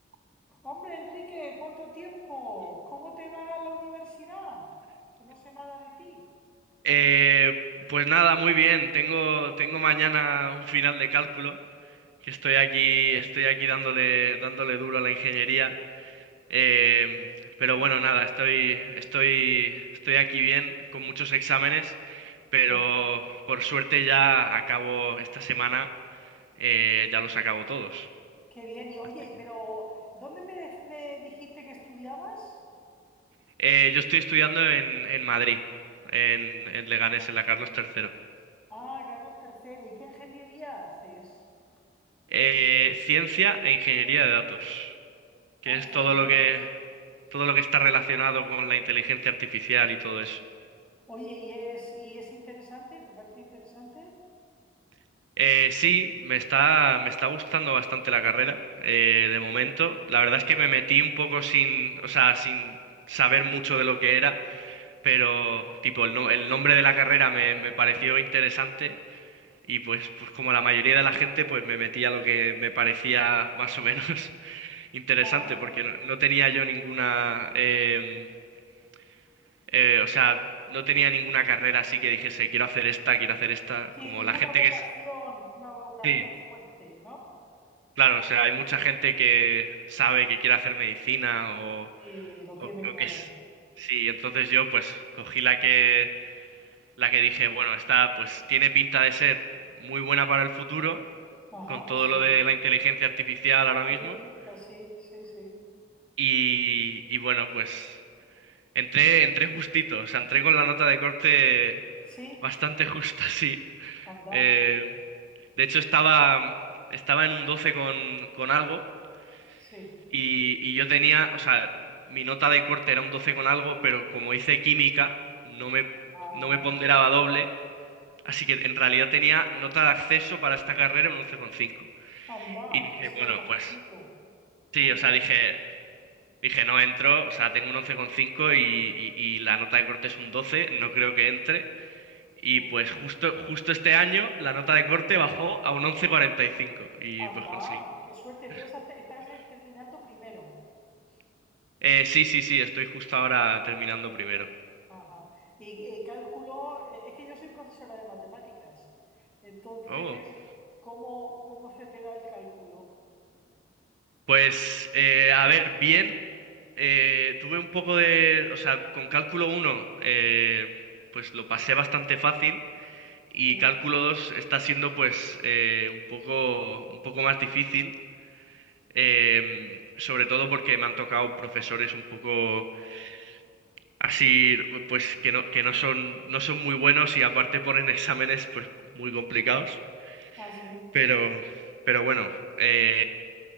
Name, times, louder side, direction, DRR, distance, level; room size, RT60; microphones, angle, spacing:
voice 1, 0.5-4.7 5.2-6.2 17.6-18.0 22.7-22.9 28.5-32.6 38.7-41.4 45.7-46.5 51.1-54.1 75.2-75.5 83.9-87.2 91.9-93.3 101.5-102.4 103.9-105.5 112.1-112.4 114.1-114.5 119.6-119.9 126.1-126.7 132.3-134.1 134.8-135.1 142.5-142.7 147.2-150.5 154.9-158.8 159.4-160.3 160.8-162.9 173.5-173.7 190.4-190.9, equal, 5° left, -2 dB, 2.3 m, -41 dB
voice 2, 6.8-7.5 7.9-11.6 12.2-16.2 16.5-17.3 17.6-25.9 26.6-28.1 33.6-35.6 36.1-38.1 42.3-44.9 45.6-46.7 47.3-50.4 55.4-62.7 63.1-69.2 69.7-78.3 79.7-80.4 80.7-84.7 86.0-86.2 88.0-91.9 92.8-93.2 93.8-96.1 97.0-99.4 99.8-101.0 101.7-104.1 106.2-108.0 108.8-111.8 112.4-114.1 114.3-114.9 115.6-116.5 116.9-118.8 120.1-121.7 122.1-125.1 125.4-125.9 126.4-127.5 128.2-131.7 132.1-132.3 132.7-133.8 134.7-135.6 136.4-142.0 142.4-146.7 147.0-147.3 151.8-154.5 159.9-160.2 164.3-166.1 166.8-170.7 171.1-177.9 178.9-183.4 184.0-188.7 189.0-189.8 190.0-190.3 190.9-191.5 191.9-193.0, right 7 dB, 75° right, 10 dB, 0.6 m, -24 dB
17.0 x 12.5 x 5.0 m, 2.4 s
head